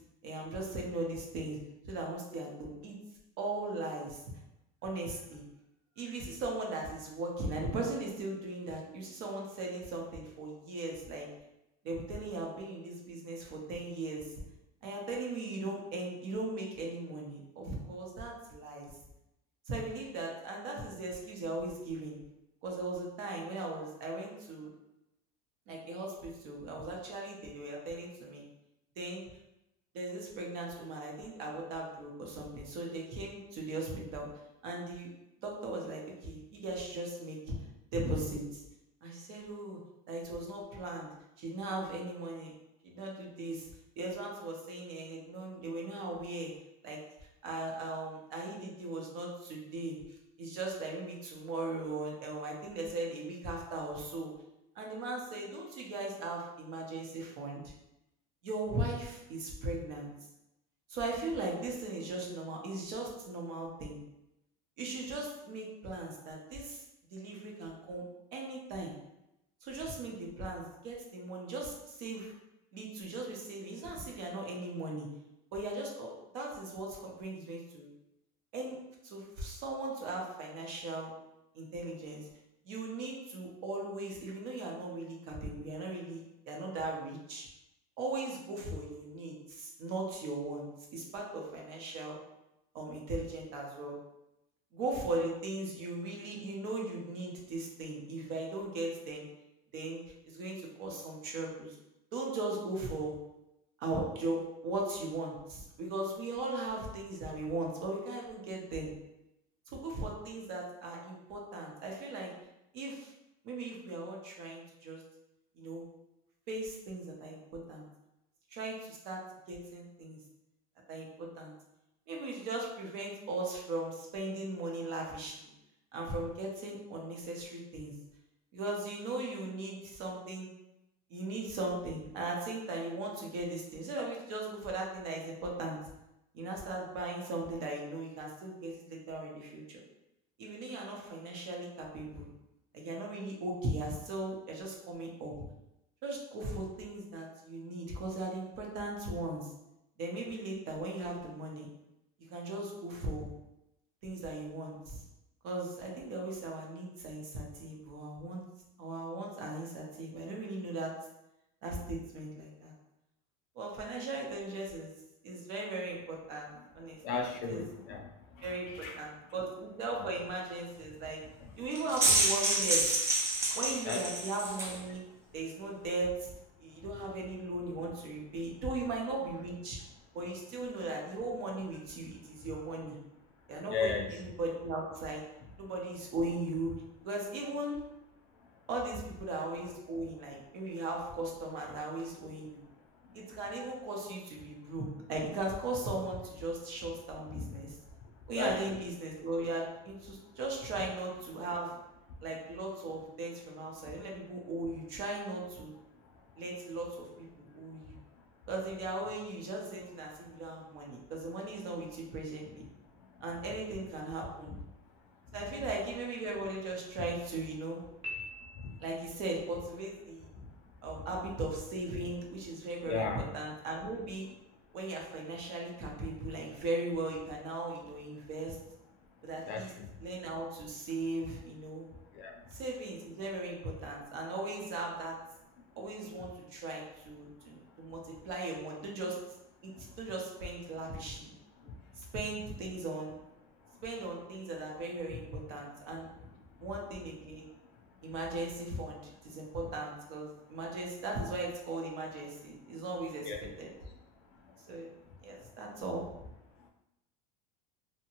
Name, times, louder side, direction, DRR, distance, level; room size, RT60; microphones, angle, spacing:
voice 1, 0.2-1.6 1.8-3.0 3.4-4.2 4.8-5.4 6.0-11.3 11.8-14.3 14.8-18.9 19.7-22.2 22.6-24.7 25.7-28.4 29.0-29.3 29.9-34.3 34.6-35.1 35.4-37.5 37.9-38.6 39.0-39.8 40.1-41.1 41.4-42.5 42.8-46.5 46.8-47.0 47.4-54.3 54.7-57.7 58.4-60.1 60.9-64.0 64.8-66.8 67.1-68.0 68.3-68.9 69.6-72.3 72.7-75.1 75.5-77.9 78.5-78.8 79.0-81.1 81.5-82.3 82.6-87.5 88.0-92.2 92.7-94.0 94.7-99.3 99.7-101.8 102.1-103.2 103.8-108.9 109.7-112.3 112.7-113.1 113.4-115.0 115.6-115.8 116.5-117.8 118.5-119.2 119.5-120.2 120.9-121.5 122.1-125.5 125.9-127.9 128.5-130.5 131.1-135.8 136.3-139.8 140.4-142.3 142.7-145.5 146.0-149.5 150.0-151.7 152.3-153.3 154.0-155.0 155.4-158.4 158.8-160.9 161.6-162.7 163.6-164.9 165.2-167.0 167.5-167.6 168.4-171.2 171.6-173.1 173.5-175.0 175.3-176.3 176.6-179.8 180.1-183.0 183.5-185.2 185.6-186.7 187.0-187.8 188.7-192.6 193.1-197.7 198.3-201.7 202.2-205.7 206.4-207.1 207.4-208.0 208.5-212.6 213.2-214.5 215.3-217.8 218.8-220.3 220.8-224.3 224.7-228.6 229.2-229.7 230.0-231.9 232.5-235.2 235.8-239.2 239.6-241.3 242.0-243.1 243.8-246.1 246.6-247.5 248.0-253.3 253.6-253.7 254.7-254.9 255.2-256.1, right 2 dB, 65° right, 0 dB, 0.8 m, -38 dB
voice 2, 167.0-168.1 168.4-168.5 168.8-168.9 173.8-174.0 183.7-184.1 197.3-197.5 198.3-198.6 218.6-218.8 220.3-220.5 222.9-223.2 229.5-229.9 232.1-232.3 241.6-241.7 253.2-253.4, left 4 dB, 50° left, 2 dB, 0.5 m, -35 dB
sound 1, 171.7-174.8, right 2 dB, 15° right, 0.3 m, -28 dB
Piano, 218.0-219.1, left 2 dB, 30° right, 0.7 m, -42 dB
2.7 x 2.2 x 2.9 m, 0.88 s
cardioid pair, 150°, 20 cm